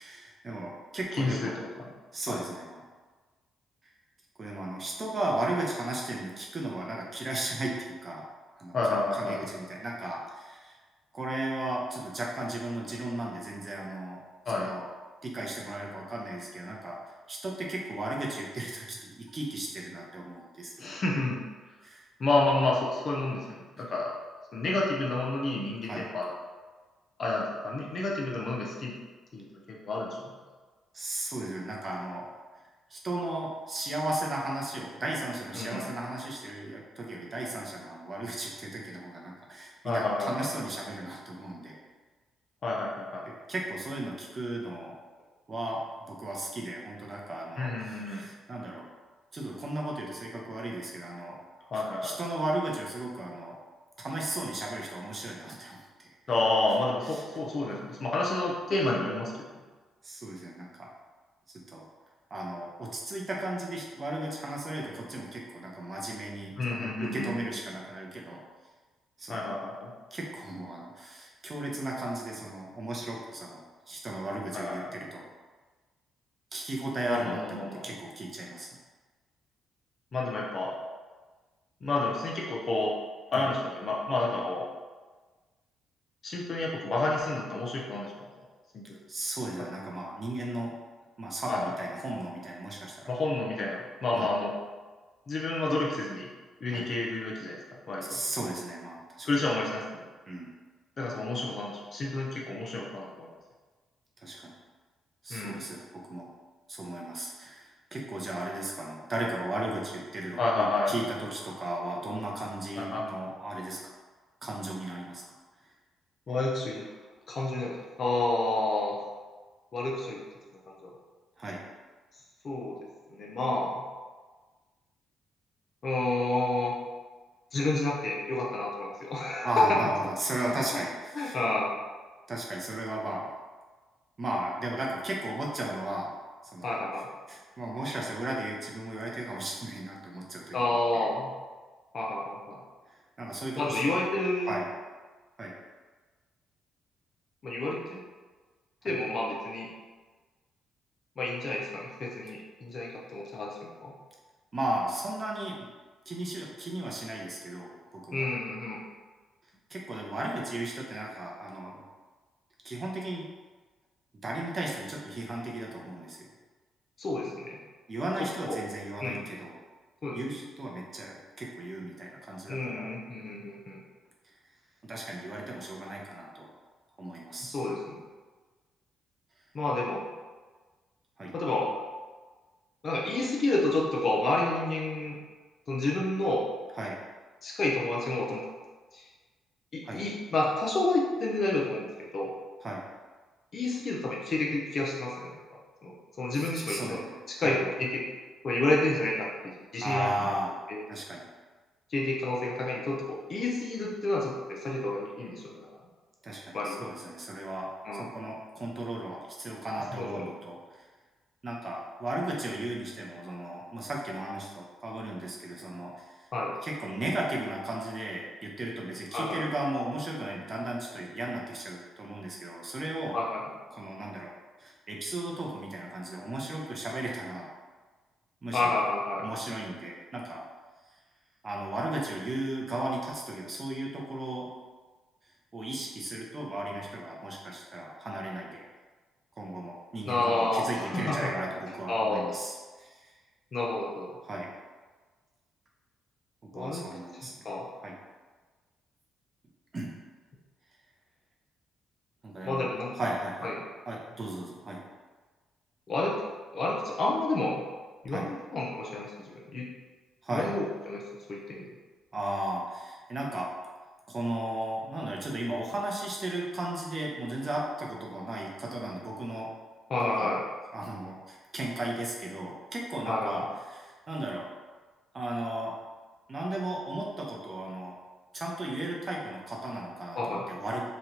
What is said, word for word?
でも、結構でも、気にするとか。そうですね。これでもあの、人が悪口話してるの聞くのがなんか嫌いじゃないっていうか、あの、はいはいか陰はい口みたいな、なんか、これはちょっと若干自分の持論なんで、全然あの、はい。はい。その、理解してもらえるかわかんないですけど、なんか、人って結構悪口言ってる時って生き生きしてるなって思うんですよ。まあまあまあ、そそういうもんですよね。だから、そのネガティブなものに人間っはい。てやっぱ、あ、なんていうか、ネネガティブなものが好きっていうのは結構あるでしょうね。そうですよ。なんかあの、人の幸せな話を、第三者の幸せうん。な話してる時より、第三者のあの悪口言ってる時の方がなんか、みんなはいはいはいはい。楽しそうに喋るなと思うんで、はいはいはいはい。で、結構そういうの聞くのは僕は好きで、ほんとなんかあうんうんの、うん。なんだろう、ちょっとこんなこと言うと性格悪いですけど、あの、はいはいはい。人の悪口をすごくあの、楽しそうに喋る人面白いなって思って。ああ、ま、でも、そそうそうですね。その話のテーマにもよりますけどね。そうですね、なんか、ちょっと、あの、落ち着いた感じでひ悪口話されるとこっちも結構なんか真面目に、うん、うんうんその、受け止うん。めるしかなくなるけど、そはいはいの、はいはい。結構もうあの、強烈な感じでその、面白くその、人の悪口をはいはいはい。言ってると、聞き応えあるまあまあなって思ってまあまあまあ。結構聞いちゃいますね。ま、でもやっぱ、まあ、でも普通に結構こう、あれはい。なんでしょうね、ままあ、なんかこう、シンプルにやっぱこう場がに住んだって面白い人なんでしょうね、シンプルに。そうですね、なんかまあ、人間の、まあ、はいはい。差がみたいな、本能みたいな、もしかしたら。ま、本能みたいな、まあまあ、あはい。の、自分は努力せずに上に行はい。けるわけじゃないですか、割と。そうですね、まあ、確か苦しい思いしないですけど。に。うん、だからその面白いことなんでしょう。シンプルに結構面白いことなんだと思いますよ。確かに。うん。そうですよ、僕もそう思います。結構じゃああれですかね、誰かが悪口言ってるのはいはいを聞いはい。た時とかはどんな感はいはい。じのあれですか？感情になりますか？悪口を言う感情になると。ああ、悪口を言った時の感情。はい。そうですね、まあ、うーん、自分じゃなくて良かったなと思いますよ。ああ、なるほど。それは確かに。あ確かにそれはまあ、まあ、でもなんか結構思っちゃうのは、そあ、はいの、はいはい。まあ、もしかしたら裏で自分も言われてるかもしれないなって思っちゃう時あもあって、あ、はいはいはいはい。なんかそういうま、でも言われて時はい。るはい。ま、言われてても、はい。ま、別に、ま、いいんじゃないですかね。別にいいんじゃないかって思って話すのか。まあ、そんなに気にし気にはしないですけど、僕も。うんうん。結構でも悪口言う人ってなんか、あの、基本的に誰に対してもちょっと批判的だと思うんですよ。そうですね。言わない人はちょっと、全然言わうん、ないけど、言うそうですね。人はめっちゃ結構言うみたいな感じうんうんうんうんだから、うん。確かに言われてもしょうがないかなと思います。そうですね。まあ、でも、はい。ま、でも、なんか言い過ぎるとちょっとこう周りの人間、その自分のはい。近い友達もその、いはい。いま、多少は全然大丈夫だと思うんですけど、はい。言い過ぎると多分消えてく気がしますね、なんか。そのその自分にしかその近いはい。友達いて、これ言われてんじゃないかっていう自信ある友達がいあて、あ、確かに。消えていく可能性が高いんで、ちょっとこう言い過ぎるっていうのはちょっとね、避けた方がいいんでしょうね、だから。確かに割と。そうですね。それは、うん。そこのコントロールは必要かなと思うそうそう。のと、なんか悪口を言うにしても、その、まあ、さっきの話と被るんですけど、その、はい。結構ネガティブな感じで言ってると別に聞いてるはいはい。側も面白くないんで、だんだんちょっと嫌になってきちゃうと思うんですけど、それを、はいはい。このなんだろう、エピソードトークみたいな感じで面白く喋れたら、むしろはいはいはいはい。面白いんで、なんか、あの、悪口を言う側に立つときは、そういうところを意識すると、周りの人がもしかしたら離れないで、今後も人間関係を築いていけるんじゃないかなと僕あは思いまあ。す。なるほどなるほど。はい。僕はそう思いますね。悪口か。はい。なんかでま、でももなんかはいはいはい。はい。はい、どうぞどうぞ。はい。悪く悪口あんまでも言わはい。ない方なのかもしれないですね、自分。ゆ言はい。わない方じゃないですか、そういった意味で。ああ、え、なんか、この、なんだろう、ちょっと今お話ししてる感じで、もう全然会ったことがない方なんで、僕のはいなんか、はいはい。あの、見解ですけど、結構なんか、はいはい。なんだろう、あの、なんでも思ったことを、あの、ちゃんと言えるタイプの方なのかなと思って、はいはい。悪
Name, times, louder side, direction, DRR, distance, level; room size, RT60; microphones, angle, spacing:
voice 1, 0.0-1.6 2.1-2.8 4.4-8.2 8.6-10.8 11.1-14.2 14.5-14.8 15.2-20.9 21.8-22.1 25.8-26.1 30.9-32.3 32.9-41.8 43.3-44.9 45.5-48.8 49.3-51.4 52.0-53.6 54.0-56.1 56.7-56.8 57.0-57.2 60.0-60.9 61.5-61.8 62.3-68.4 69.2-69.5 70.1-73.6 73.9-75.2 76.5-78.8 83.3-83.5 89.1-90.7 91.2-93.1 94.1-94.3 96.7-96.9 98.1-99.3 100.3-100.5 104.2-104.5 105.2-106.3 106.7-113.8 114.4-115.2 121.4-121.6 129.4-131.4 132.3-133.3 134.2-136.1 136.5-136.8 137.3-141.1 142.9-143.8 144.5-144.7 145.4-145.5 148.8-149.0 154.5-155.7 156.1-158.3 159.7-161.8 162.6-163.3 164.2-166.3 167.9-169.5 170.1-172.9 174.8-176.5 177.0-177.6 181.2-181.3 186.8-187.0 189.8-190.0 192.6-192.8 196.3-197.6 199.8-200.6 200.9-201.3 206.2-210.9 211.4-216.2 216.6-223.2 223.7-224.3 224.6-227.5 228.4-228.8 229.2-230.4 231.4-234.5 235.5-238.6 239.4-243.1 244.2-244.5 246.4-247.5 247.8-247.9 249.7-249.9 252.2-252.7 252.9-253.5 253.9-254.8 258.1-258.3 260.2-260.5 262.1-263.5 264.1-269.5 270.0-270.3 270.7-274.5 275.1-275.7 276.3-277.9 278.3-280.8, right 1 dB, 35° right, -2 dB, 0.7 m, -36 dB
voice 2, 1.2-1.5 1.8-1.9 2.3-2.4 8.7-9.4 14.5-14.7 20.8-21.4 22.2-24.1 24.5-26.3 27.2-28.9 29.3-29.5 29.8-30.3 35.6-35.9 39.8-40.5 42.6-43.2 47.6-48.3 51.7-52.2 56.3-59.3 66.6-67.3 69.3-69.9 74.5-74.9 77.1-77.9 80.1-80.7 81.8-82.9 83.3-84.6 86.2-88.3 88.7-88.8 91.5-91.7 93.1-94.5 95.3-96.3 96.6-97.6 97.9-98.2 99.2-100.0 101.0-103.3 105.3-105.6 110.4-110.9 112.8-113.0 116.3-116.9 117.3-119.0 119.7-120.2 120.7-120.9 122.4-122.8 123.1-123.9 125.8-126.8 127.5-129.8 130.4-130.8 131.2-131.7 136.6-137.0 140.5-141.3 141.9-142.6 143.6-144.5 147.4-148.0 148.8-149.7 151.2-153.9 158.1-158.8 167.0-167.6 168.2-168.6 169.0-169.2 170.0-170.2 172.5-173.8 177.4-178.0 179.5-180.0 181.3-181.7 182.8-185.2 185.7-186.4 187.4-188.4 188.9-189.0 189.7-192.3 193.5-197.0 197.4-198.0 198.4-200.1 200.7-200.8 201.9-205.7 206.5-206.8 207.9-208.1 210.0-210.2 216.3-216.5 219.1-219.4 223.1-223.4 228.5-229.3 240.1-240.7 240.9-241.3 241.9-242.3 243.5-244.1 246.5-246.9 247.2-247.7 252.4-252.9 253.4-253.5 255.9-256.2 256.5-257.6 258.0-259.7 260.3-261.0 261.3-261.7 269.9-270.4 273.1-273.3 280.2-280.5, left 2 dB, 50° left, -3 dB, 0.7 m, -30 dB
3.0 x 2.4 x 2.9 m, 1.3 s
cardioid pair, 90°, 0 cm